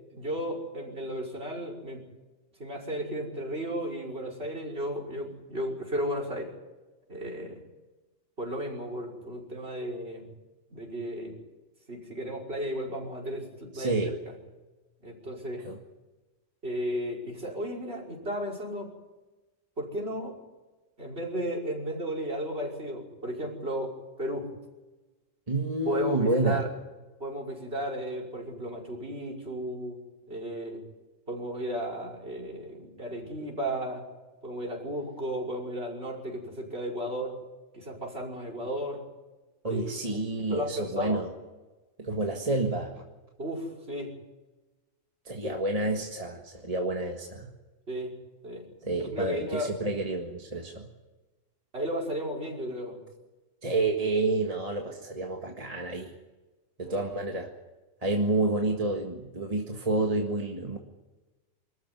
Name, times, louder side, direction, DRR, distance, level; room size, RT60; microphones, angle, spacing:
voice 1, 0.1-2.0 2.6-6.5 7.1-7.6 8.4-10.3 10.7-11.3 11.9-14.0 15.0-15.6 16.6-18.9 19.8-20.4 21.0-24.5 25.9-26.7 27.2-30.0 30.3-30.8 31.3-34.0 34.4-37.4 37.7-39.0 39.7-39.9 40.5-41.2 43.4-44.1 45.4-45.5 47.9-48.1 48.4-49.7 51.7-53.0 56.8-57.0, equal, 50° right, 1 dB, 5.7 m, -34 dB
voice 2, 13.7-14.1 15.6-15.8 25.5-26.7 39.6-41.3 42.0-43.0 45.3-47.5 48.8-50.9 53.6-56.1 56.8-57.5 58.0-60.8, right 2 dB, 30° right, 1 dB, 1.8 m, -29 dB
25.5 x 14.0 x 9.7 m, 1.2 s
omnidirectional pair, 1.3 m